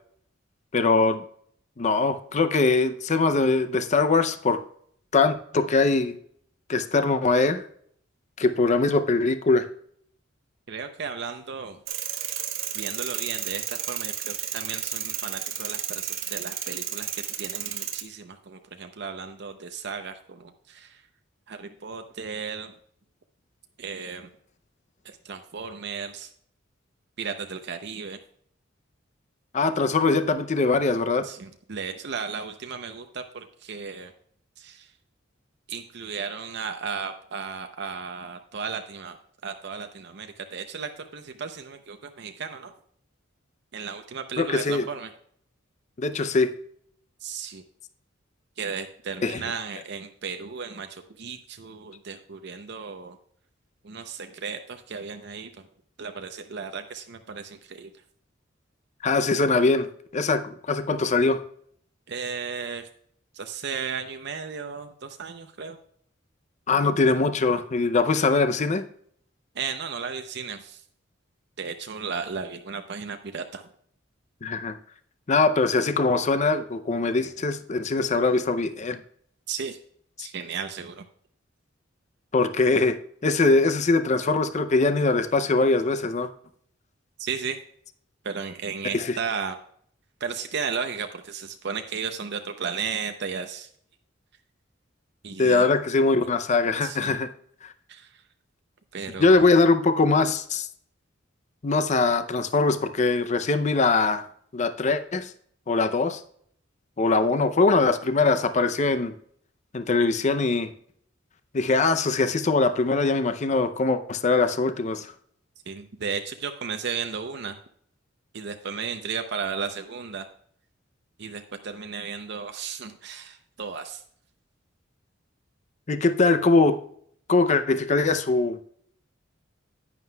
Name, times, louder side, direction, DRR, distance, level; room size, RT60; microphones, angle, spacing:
voice 1, 0.7-1.2 1.8-4.6 5.1-6.2 6.7-7.6 8.4-9.7 29.5-31.3 44.4-44.8 46.0-46.5 49.2-49.4 59.0-59.9 60.1-61.4 66.7-68.8 74.4-74.8 75.3-79.0 82.3-83.0 83.2-86.3 88.9-89.1 95.4-97.3 99.2-100.7 101.6-104.3 104.5-105.3 105.7-106.2 107.0-109.1 109.7-110.7 111.5-115.1 125.9-126.8 127.3-128.6, left 3 dB, 35° left, 10 dB, 0.5 m, -22 dB
voice 2, 10.7-11.8 12.7-21.0 21.5-22.8 23.8-24.3 25.0-26.3 27.2-28.2 31.2-34.1 34.6-34.9 35.7-39.2 39.4-42.7 43.7-45.1 47.2-47.6 48.6-53.2 53.8-55.7 56.0-57.9 62.1-62.9 63.3-65.8 69.5-70.8 71.6-73.6 79.5-79.8 80.2-81.0 87.2-87.6 88.2-89.6 90.2-93.7 95.2-95.7 96.8-97.1 97.9-98.2 98.9-99.4 115.7-117.6 118.3-120.3 121.2-124.0, right 5 dB, 60° right, 6 dB, 0.7 m, -34 dB
sound 1, 11.9-18.0, right 10 dB, 85° right, 1.1 m, -32 dB
11.0 x 9.4 x 2.3 m, 0.63 s
head